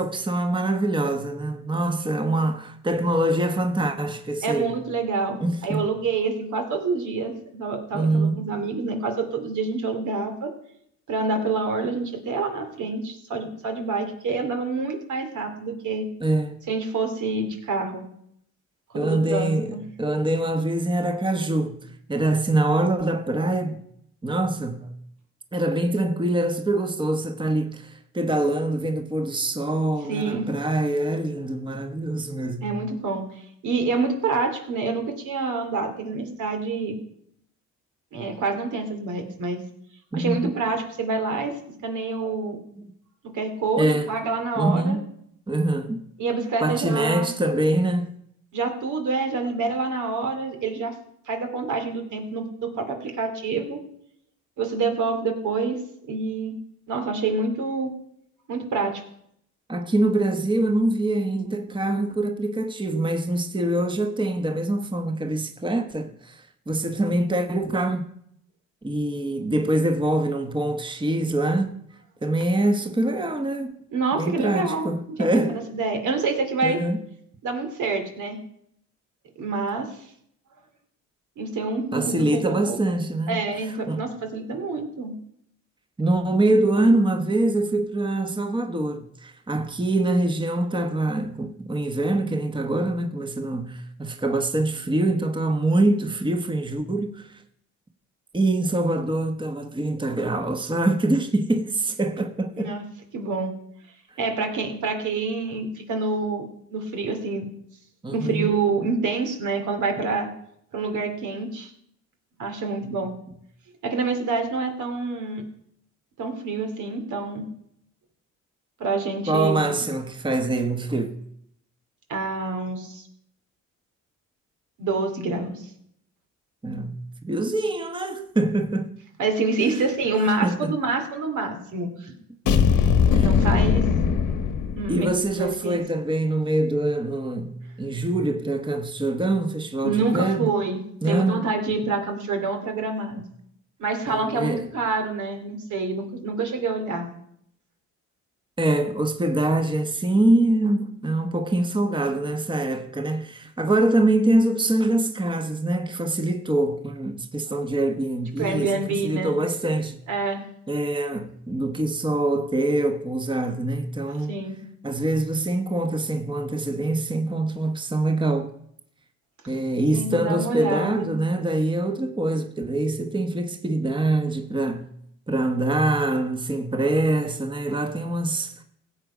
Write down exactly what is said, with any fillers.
opção é maravilhosa, né? Nossa, é uma tecnologia fantástica esse É aí. muito legal. Aí eu aluguei, assim, quase todos os dias. Eu tava, tava, tava com os Uhum. amigos, né? Quase todos os dias a gente alugava pra andar pela orla. A gente ia até lá na frente, só de, só de bike, porque aí andava muito mais rápido do que É, se a gente fosse de carro, por eu causa do trânsito. andei, eu andei uma vez em Aracaju. Era assim na orla da praia. Nossa, era bem tranquilo, era super gostoso. Você tá ali pedalando, vendo o pôr do sol, né, na Sim. praia. É lindo, maravilhoso É mesmo. muito bom. E é muito prático, né? Eu nunca tinha andado, porque na minha cidade é, quase não tem essas bikes, mas achei muito Uhum. prático. Você vai lá, escaneia o, o Q R Code, É. paga lá na hora, Uhum. Uhum. e a bicicleta Patinete já, também, né? já tudo, é, já libera lá na hora, ele já faz a contagem do tempo no, no próprio aplicativo, você devolve depois e, nossa, achei muito, muito prático. Aqui no Brasil eu não vi ainda carro por aplicativo, mas no exterior já tem. Da mesma forma que a bicicleta, você também pega o carro e depois devolve num ponto X lá. Também é super legal, né? Nossa, Bem que legal, não prático. tinha pensado nessa ideia. Eu não sei se aqui vai Uhum. dar muito certo, né? Mas a gente tem um, Facilita um, um- bastante, né? é, nossa, facilita muito. No meio do ano, uma vez, eu fui para Salvador. Aqui na região estava o inverno, que nem está agora, né? Começando a ficar bastante frio, então estava muito frio, foi em julho. E em Salvador estava trinta graus. Ai, que delícia! Nossa, que bom. É, para quem, para quem fica no, no frio, assim, um Uhum. frio intenso, né? Quando vai para um lugar quente, acha muito bom. Aqui na minha cidade não é tão, tão frio assim, então pra Qual a gente máxima que faz aí no frio? há uns doze graus. É, friozinho, né? Mas assim, isso assim, o máximo do máximo do máximo. Não faz um E frio você já mais que foi isso. também no meio do ano, em julho, para Campos do Jordão, no Festival de Nunca Inverno? fui. Tenho muita Não? vontade de ir pra Campos do Jordão ou pra Gramado. Mas falam que é muito É, caro, né? Não sei, nunca, nunca cheguei a olhar. É, hospedagem assim é um pouquinho salgado nessa época, né? Agora também tem as opções das casas, né? Que facilitou com essa questão de Tipo Airbnb, assim, Airbnb, facilitou né? bastante É, é, do que só hotel, pousada, né? Então, sim. às vezes você encontra assim, com antecedência, você encontra uma opção legal. É, e Sim, vou estando dar uma olhada. hospedado, né? Daí é outra coisa, porque daí você tem flexibilidade para para andar sem pressa, né? E lá tem umas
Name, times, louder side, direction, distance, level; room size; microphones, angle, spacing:
voice 1, 0.0-4.7 5.4-5.9 7.9-8.5 16.2-16.6 18.9-23.8 24.2-24.9 25.5-32.7 40.1-40.5 42.2-42.4 42.8-42.9 43.8-44.1 44.6-45.1 45.5-46.1 46.6-48.1 59.7-68.1 68.8-71.8 72.2-73.7 74.2-75.6 76.6-77.0 81.9-84.0 86.0-97.4 98.3-102.7 104.1-104.2 108.0-108.4 112.8-112.9 119.3-121.2 126.6-128.9 130.4-130.8 132.4-132.7 133.1-133.3 134.9-140.5 141.0-141.4 143.1-143.2 144.1-144.6 148.6-160.0 160.7-164.3 164.8-168.5 169.5-174.9 175.3-178.6, right 2 dB, 15° right, 1.1 m, -24 dB
voice 2, 4.4-10.5 11.1-16.0 16.7-18.0 18.9-19.8 30.1-30.5 32.6-33.3 33.6-37.0 38.1-39.6 40.1-41.5 41.8-42.6 43.3-45.0 46.2-47.3 48.5-50.9 51.3-53.8 54.6-55.8 56.1-56.6 56.9-57.9 58.5-59.0 73.9-76.8 77.4-78.4 79.4-79.9 81.4-82.8 83.3-85.1 102.6-102.8 103.1-103.5 104.2-106.4 106.7-107.5 108.1-110.3 110.7-111.7 112.4-113.1 113.8-115.4 116.2-117.5 118.8-119.7 122.1-123.1 124.8-125.7 129.2-132.1 133.2-133.9 134.3-134.4 134.7-135.1 135.4-135.8 139.8-143.2 143.8-147.1 158.4-159.4 160.1-160.4 164.3-164.6 169.9-171.1, right 4 dB, 75° right, 2.6 m, -27 dB
sound 1, 132.5-135.2, left 6 dB, 80° left, 1.3 m, -20 dB
16.0 x 8.1 x 5.0 m
cardioid pair, 90°, 30 cm